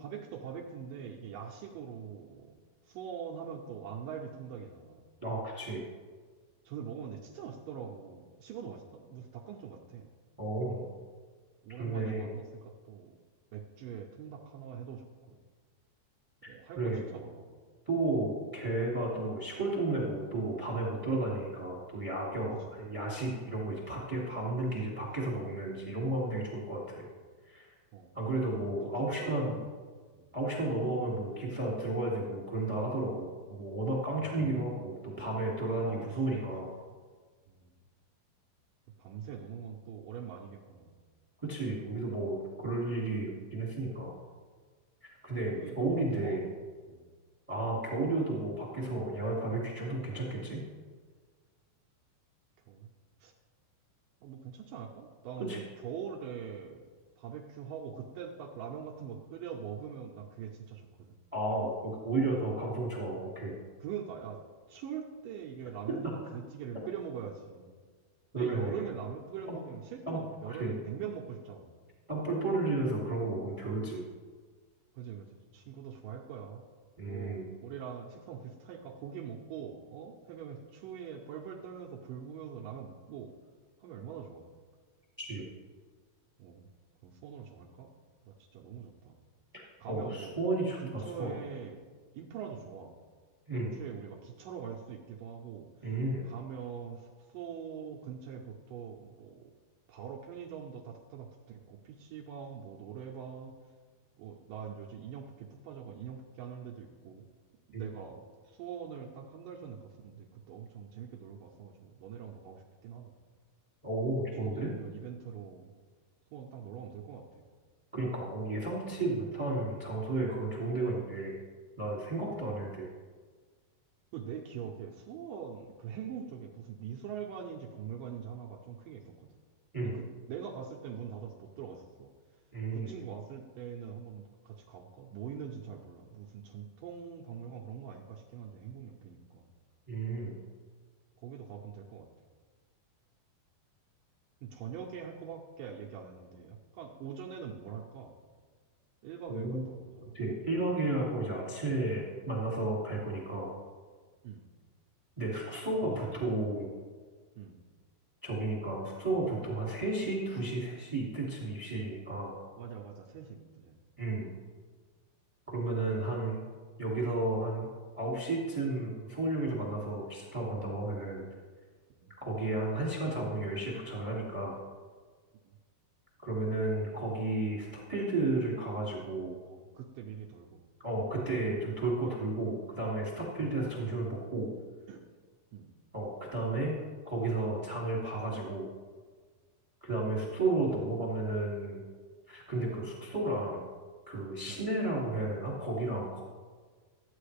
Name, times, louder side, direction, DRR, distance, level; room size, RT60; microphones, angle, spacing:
voice 1, 0.0-5.1 6.7-10.1 11.6-13.2 13.5-15.4 16.5-17.5 22.5-22.7 24.6-25.1 27.9-28.2 28.8-29.6 30.1-30.3 34.2-35.0 35.8-36.4 36.9-37.0 37.5-37.7 39.0-40.9 45.5-46.6 46.9-47.1 52.7-52.9 53.2-53.3 54.2-56.8 57.2-61.1 63.8-64.4 64.7-67.8 68.4-71.7 74.9-76.6 77.1-83.3 83.8-84.5 86.4-86.7 87.0-87.9 88.3-89.2 89.8-90.4 90.8-91.8 92.1-92.9 93.5-95.9 96.3-99.5 99.9-103.6 104.1-107.3 107.8-113.1 114.4-115.7 116.3-117.4 124.1-129.3 129.9-132.1 132.7-139.5 141.2-142.1 144.4-148.1 149.0-150.2 154.2-154.4 155.8-156.0 157.4-157.6 162.6-163.8 172.0-172.1 175.5-175.6 179.4-180.6 183.4-183.6 184.9-185.0 185.5-185.7 190.2-190.4 194.5-194.7, right 8 dB, 80° right, -1 dB, 2.1 m, -43 dB
voice 2, 5.2-5.8 10.4-10.9 11.8-12.3 16.4-17.0 17.8-27.0 27.5-27.7 28.1-29.6 30.3-36.7 41.4-44.1 45.2-46.4 47.5-50.6 55.4-55.6 61.3-63.5 66.0-66.1 68.3-68.9 69.5-69.6 70.1-70.7 72.1-74.0 77.0-77.5 85.2-85.4 89.5-89.6 89.9-91.3 93.5-93.8 95.8-96.3 107.7-107.9 113.8-114.7 117.9-121.3 121.8-122.9 129.7-129.9 132.5-132.9 139.9-140.4 149.3-149.7 150.1-153.5 155.2-156.7 158.2-162.4 164.0-164.3 165.5-166.4 166.8-167.7 168.0-171.2 172.2-174.6 176.2-179.3 180.8-184.5 185.9-186.8 187.0-188.7 189.8-191.8 192.3-193.7 194.1-196.2, right 2 dB, 15° right, -4 dB, 0.9 m, -33 dB
14.0 x 8.6 x 3.3 m, 1.5 s
omnidirectional pair, 4.6 m